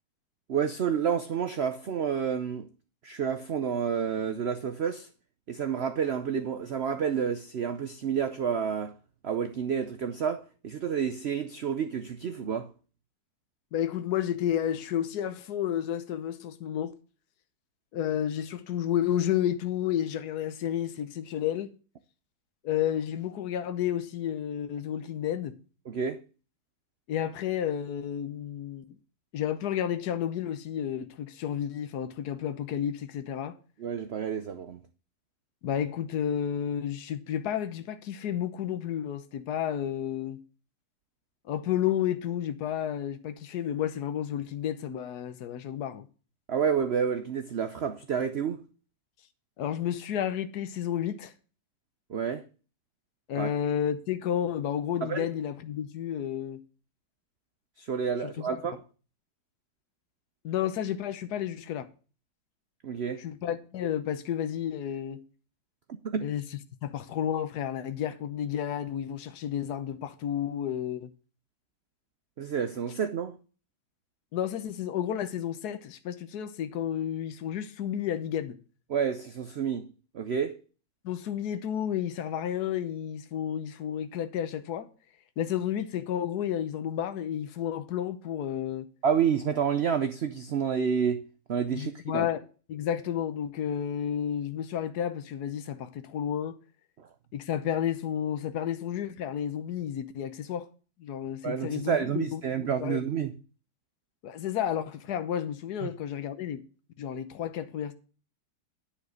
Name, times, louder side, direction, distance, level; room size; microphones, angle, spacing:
voice 1, 0.5-2.7 3.0-5.1 5.5-8.9 9.2-12.7 25.9-26.2 33.8-34.8 46.5-48.6 52.1-52.4 53.4-53.5 55.0-55.3 57.8-58.8 62.8-63.2 66.0-66.2 72.4-73.4 78.9-79.9 80.1-80.6 89.0-91.2 91.5-92.3 97.0-97.1 101.4-103.3 105.8-105.9, right 7 dB, 60° right, 0.7 m, -29 dB
voice 2, 13.7-16.9 17.9-21.7 22.6-25.5 27.1-28.8 29.3-33.6 35.6-40.4 41.5-46.1 49.6-51.3 53.3-56.6 58.2-58.8 60.4-61.9 63.2-65.2 66.2-71.1 74.3-78.6 81.0-84.9 85.4-88.9 91.7-92.4 92.7-96.6 97.3-100.6 101.0-102.4 102.8-103.0 104.2-106.6 107.0-107.9, left 10 dB, 65° left, 1.4 m, -31 dB
10.0 x 5.4 x 6.3 m
omnidirectional pair, 1.9 m